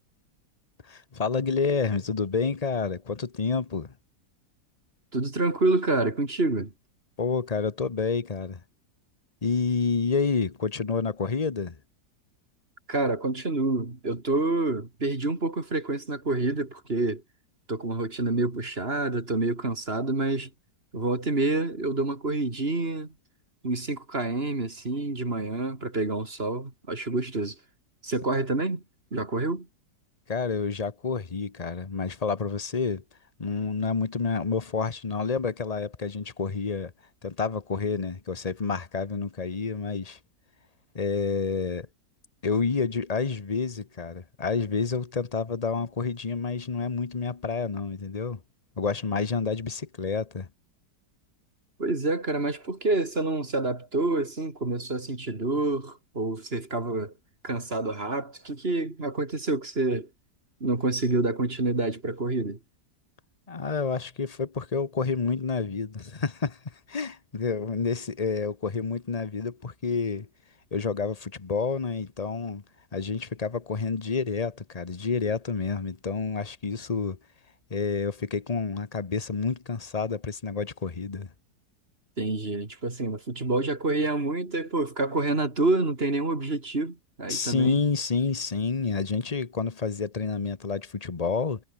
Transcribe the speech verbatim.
Fala, Guilherme, tudo bem, cara? Quanto tempo? Tudo tranquilo, cara, é contigo. Pô, cara, eu tô bem, cara. E, e aí, continua na corrida? Cara, continuo. Eu tô. Perdi um pouco a frequência na corrida, porque tô com uma rotina meio puxada, tô meio cansado, mas volta e meia eu dou uma corridinha, uns cinco quilômetros, assim, de manhã, pra pegar um sol. Acho gostoso. Você corre também? Já correu? Cara, eu já corri, cara, mas falar pra você, não, não é muito minha- o meu forte, não. Lembra aquela época que a gente corria, tentava correr, né? Que eu sempre marcava e não caía, mas é, eu ia, de, às vezes, cara, às vezes eu tentava dar uma corridinha, mas não é muito minha praia, não, entendeu? Eu gosto mais de andar de bicicleta. Pois é, cara, mas por que você não se adaptou, assim, começou a sentir dor, ou você ficava cansado rápido? O que que aconteceu que você não conseguiu dar continuidade pra corrida? Ah, eu acho que foi porque eu corri muito na vida. Eu, nesse, é, eu corri muito na vida porque eu jogava futebol, né? Então a gente ficava correndo direto, cara, direto mesmo. Então acho que isso, é, eu fiquei com a cabeça muito cansada pra esse negócio de corrida. Entendi. Tipo assim, no futebol já corria muito, e, pô, ficar correndo à toa, não tem nenhum objetivo. Aí também. Sim, sim, sim. A gente, quando fazia treinamento lá de futebol.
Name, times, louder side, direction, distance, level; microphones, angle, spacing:
voice 1, 0.9-3.9 7.2-8.6 9.4-11.8 30.3-33.0 33.4-36.9 37.2-40.2 40.9-41.9 42.4-48.4 48.8-50.5 63.5-70.3 70.7-72.6 72.9-77.2 77.7-81.3 87.3-91.6, left 5 dB, 25° left, 1.1 m, -29 dB
voice 2, 5.1-6.7 12.9-17.2 17.7-20.5 20.9-23.1 23.6-27.6 28.0-28.8 29.1-29.7 51.8-57.1 57.4-60.1 60.6-62.6 82.2-87.8, right 2 dB, 35° right, 3.4 m, -28 dB
omnidirectional pair, 1.8 m